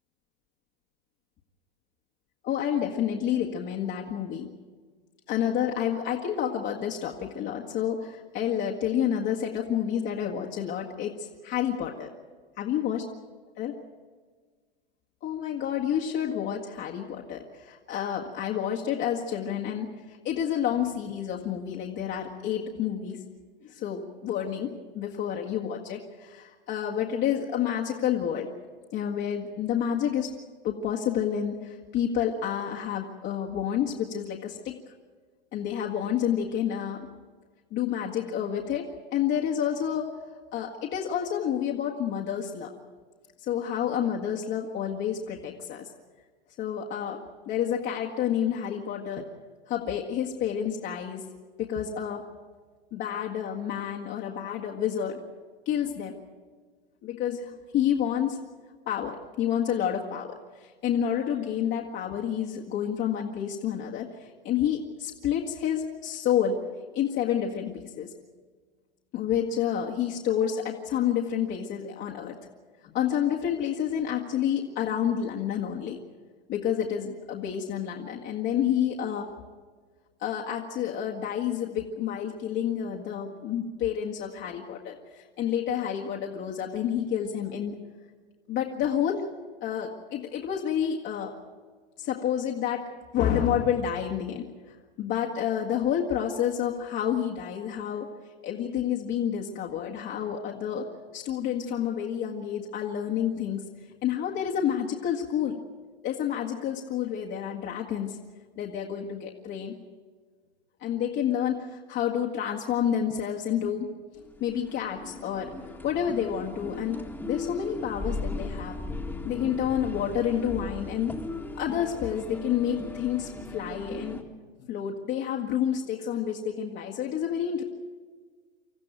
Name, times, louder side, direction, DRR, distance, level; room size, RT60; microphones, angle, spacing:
voice 1, 2.4-4.5 5.3-12.1 12.6-13.0 13.6-13.7 15.2-23.2 23.6-28.5 28.9-30.3 30.6-34.8 35.5-37.1 37.7-40.2 40.5-42.7 43.4-45.9 46.6-47.2 47.5-49.3 49.7-51.3 51.6-52.3 52.9-55.2 55.7-56.1 57.0-58.4 58.9-66.6 66.9-68.1 69.1-72.4 72.8-76.0 76.5-79.3 80.2-87.8 88.5-89.3 89.6-91.3 92.0-92.9 93.1-98.1 98.4-100.9 101.1-103.6 104.0-105.6 106.0-108.2 108.6-109.7 110.8-113.9 114.4-115.5 115.8-117.0 117.3-118.8 119.2-121.2 121.5-124.2 124.7-127.6, left 9 dB, 40° left, -2 dB, 1.9 m, -29 dB
sound 1, 114.2-124.2, left 3 dB, 5° left, 2.0 m, -37 dB
26.0 x 14.5 x 9.1 m, 1.5 s
hypercardioid pair, 100°, 29 cm